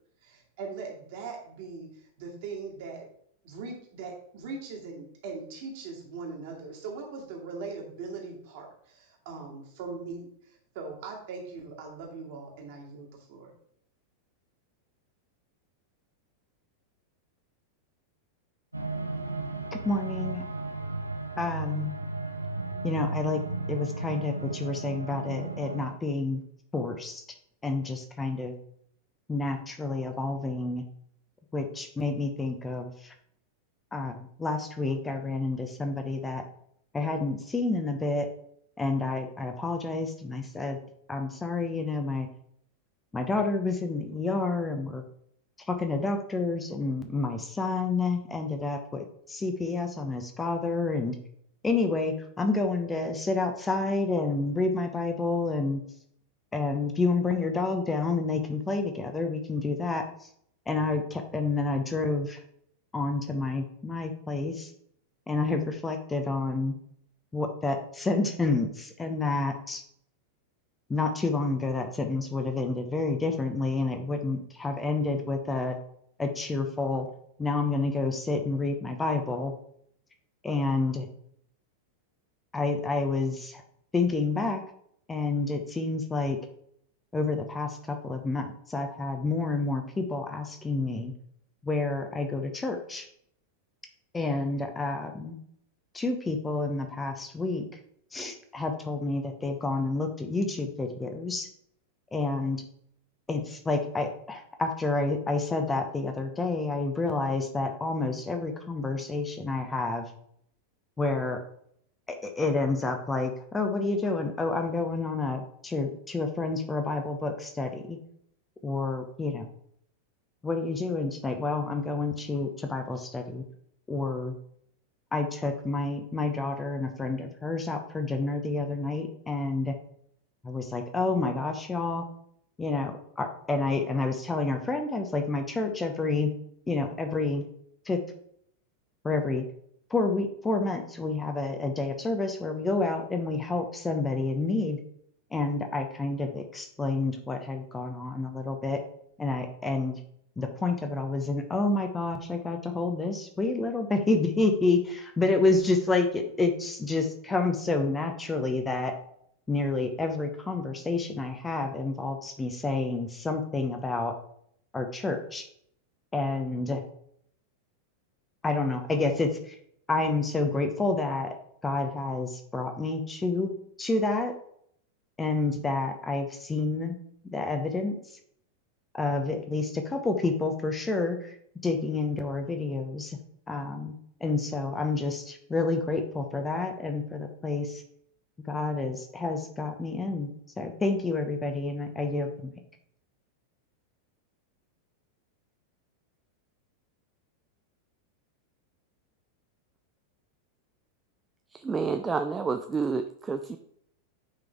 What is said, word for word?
and let that be the thing that reach that reaches and, and teaches one another. So it was the relatability part um, for me. So I thank you. I love you all, and I yield the floor. Good morning. Um, you know, I like, it was kind of what you were saying about it, it not being forced and just kind of naturally evolving, which made me think of uh, last week I ran into somebody that I hadn't seen in a bit, and I, I apologized and I said, I'm sorry, you know, my my daughter was in the E R and we're talking to doctors, and my son ended up with C P S on his father. And anyway, I'm going to sit outside and read my Bible, and and if you want to bring your dog down and they can play together, we can do that. And I kept, and then I drove on to my my place, and I have reflected on what that sentence, and that not too long ago that sentence would have ended very differently, and it wouldn't have ended with a a cheerful, now I'm going to go sit and read my Bible. And I I was thinking back, and it seems like over the past couple of months I've had more and more people asking me where I go to church. And um, two people in the past week have told me that they've gone and looked at YouTube videos. And it's like, I, after I, I said that the other day, I realized that almost every conversation I have where it ends up like, oh, what are you doing? Oh, I'm going on a, to, to a friend's for a Bible book study. Or, you know, what are you doing tonight? Well, I'm going to, to Bible study. Or I took my, my daughter and a friend of hers out for dinner the other night, and I was like, oh my gosh, y'all, you know, our, and I, and I was telling our friend, I was like, my church every, you know, every fifth or every four week, four months, we have a, a day of service where we go out and we help somebody in need. And I kind of explained what had gone on a little bit. And I, and the point of it all was in, oh my gosh, I got to hold this sweet little baby. But it was just like, it, it's just comes so naturally that nearly every conversation I have involves me saying something about our church. And I don't know, I guess it's, I'm so grateful that God has brought me to, to that, and that I've seen the evidence of at least a couple people for sure digging into our videos. Um, and so I'm just really grateful for that and for the place God is, has got me in. So thank you, everybody. And I, I yield the mic. Man, Don, that was good, because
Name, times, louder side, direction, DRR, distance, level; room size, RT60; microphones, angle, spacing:
voice 1, 0.2-3.1 3.4-13.5, right 4 dB, 50° right, -1 dB, 2.3 m, -40 dB
sound 1, 18.7-25.9, right 3 dB, 85° right, 0.8 m, -34 dB
voice 2, 19.7-20.4 21.4-22.0 22.8-23.4 23.7-26.4 26.7-27.2 27.6-28.5 29.3-30.8 31.5-33.1 33.9-36.4 36.9-38.3 38.8-40.8 41.1-42.3 43.1-45.0 45.7-51.1 51.6-55.8 56.5-60.3 60.7-62.4 62.9-64.7 65.3-66.7 67.3-69.8 70.9-75.8 76.2-77.1 77.4-79.5 80.4-81.1 82.5-83.6 83.9-84.6 85.1-86.4 87.1-91.1 91.6-93.1 94.1-95.4 95.9-97.6 98.1-101.5 102.1-102.6 103.3-110.1 111.0-111.4 112.1-118.0 118.6-119.5 120.4-123.4 123.9-124.3 125.1-129.7 130.4-132.1 132.6-136.3 136.7-137.4 137.8-138.0 139.0-139.5 139.9-144.8 145.3-148.8 149.2-150.0 150.4-158.9 159.5-164.1 164.7-165.4 166.1-166.8 168.4-169.6 169.9-171.3 171.6-173.5 173.8-174.3 175.2-177.0 177.3-178.2 178.9-181.3 181.6-183.2 183.5-183.9 184.2-187.8 188.4-190.3 190.6-192.5, left 3 dB, 15° left, 5 dB, 1.0 m, -29 dB
voice 3, 201.5-203.6, right 5 dB, 15° right, 7 dB, 0.5 m, -29 dB
9.1 x 5.3 x 3.5 m, 0.68 s
figure-of-eight pair, 90°, 0 cm